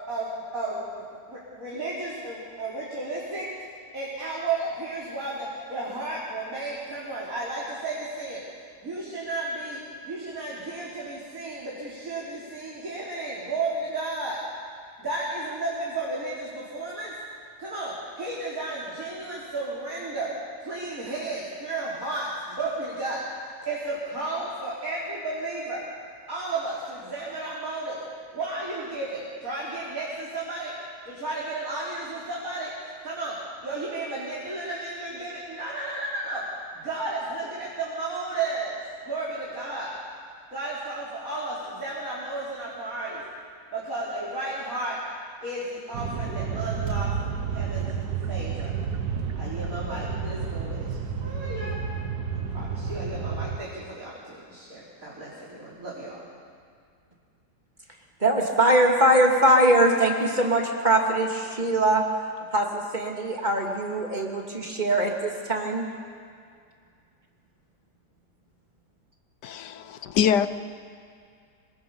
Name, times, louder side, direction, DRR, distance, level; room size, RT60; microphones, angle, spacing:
voice 1, 0.1-1.0 1.3-3.5 3.9-8.4 8.8-14.4 15.0-17.2 17.6-20.3 20.6-22.3 22.6-23.3 23.7-25.9 26.3-28.0 28.3-30.8 31.0-32.7 33.0-36.5 36.7-39.9 40.5-43.2 43.7-45.0 45.4-47.1 47.5-47.9 48.3-48.7 49.4-51.8 52.3-56.2, right 2 dB, 55° right, -7 dB, 4.6 m, -33 dB
sound 1, 45.9-53.6, right 6 dB, 70° right, 1.7 m, -30 dB
voice 2, 58.2-62.0 62.5-65.8, right 1 dB, 25° right, 1 dB, 2.5 m, -22 dB
voice 3, 69.4-70.5, left 8 dB, 80° left, 12 dB, 1.5 m, -24 dB
26.0 x 24.5 x 5.6 m, 2.2 s
omnidirectional pair, 1.8 m